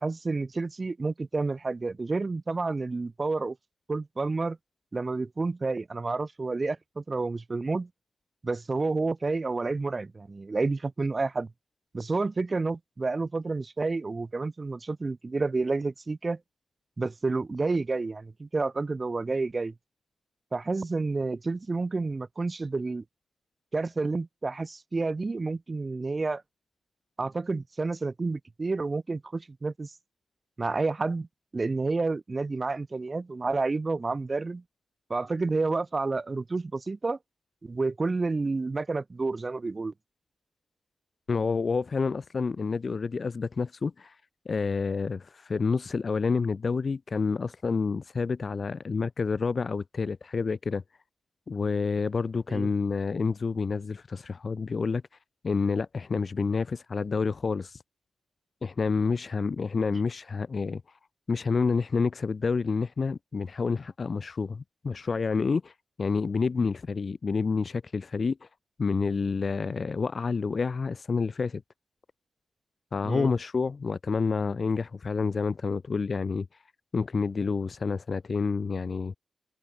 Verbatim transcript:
حاسس ان تشيلسي ممكن تعمل حاجه، غير طبعا الباور اوف كول بالمر لما بيكون فايق. انا ما اعرفش هو ليه اخر فتره هو مش في المود، بس هو هو فايق، هو لعيب مرعب يعني، لعيب يخاف منه اي حد. بس هو الفكره انه بقاله فتره مش فايق، وكمان في الماتشات الكبيره بيلجلج سيكا. بس لو جاي جاي يعني في كده اعتقد هو جاي جاي. فحاسس ان تشيلسي ممكن ما تكونش بالكارثه اللي انت حاسس فيها دي، ممكن ان هي اعتقد سنه سنتين بالكتير وممكن تخش تنافس مع اي حد، لان هي نادي معاه امكانيات ومعاه لعيبه ومعاه مدرب. فاعتقد هي واقفه على رتوش بسيطه، وكل المكنه تدور زي ما بيقولوا. وهو وهو فعلا اصلا النادي اوريدي اثبت نفسه. آه، في النص الاولاني من الدوري كان اصلا ثابت على المركز الرابع او الثالث حاجه زي كده. وبرضو مم. كان آه، انزو بينزل في تصريحات بيقول لك ان لا احنا مش بننافس على الدوري خالص. احنا مش هم احنا مش ه... آه، مش هممنا ان احنا نكسب الدوري، لان احنا بنحاول نحقق مشروع. مشروع يعني ايه؟ يعني بنبني الفريق، بنبني شكل الفريق من الوقعة اللي وقعها السنة اللي فاتت. فهو مم. مشروع وأتمنى ينجح، وفعلا زي ما أنت بتقول يعني ممكن نديله سنة سنتين يعني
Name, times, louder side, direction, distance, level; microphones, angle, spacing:
voice 1, 0.0-3.6 3.9-4.6 4.9-7.9 8.4-11.5 11.9-16.4 17.0-19.7 20.5-23.0 23.7-26.4 27.2-29.9 30.6-31.3 31.5-34.6 35.1-37.2 37.6-39.9 52.5-52.7 73.0-73.3, right 3 dB, 40° right, 1.8 m, -30 dB
voice 2, 41.3-44.1 44.5-50.8 51.5-55.0 55.4-57.8 58.6-60.8 61.3-65.7 66.0-68.5 68.8-71.6 72.9-76.5 76.9-79.1, left 4 dB, 55° left, 2.1 m, -28 dB
cardioid pair, 50°, 0 cm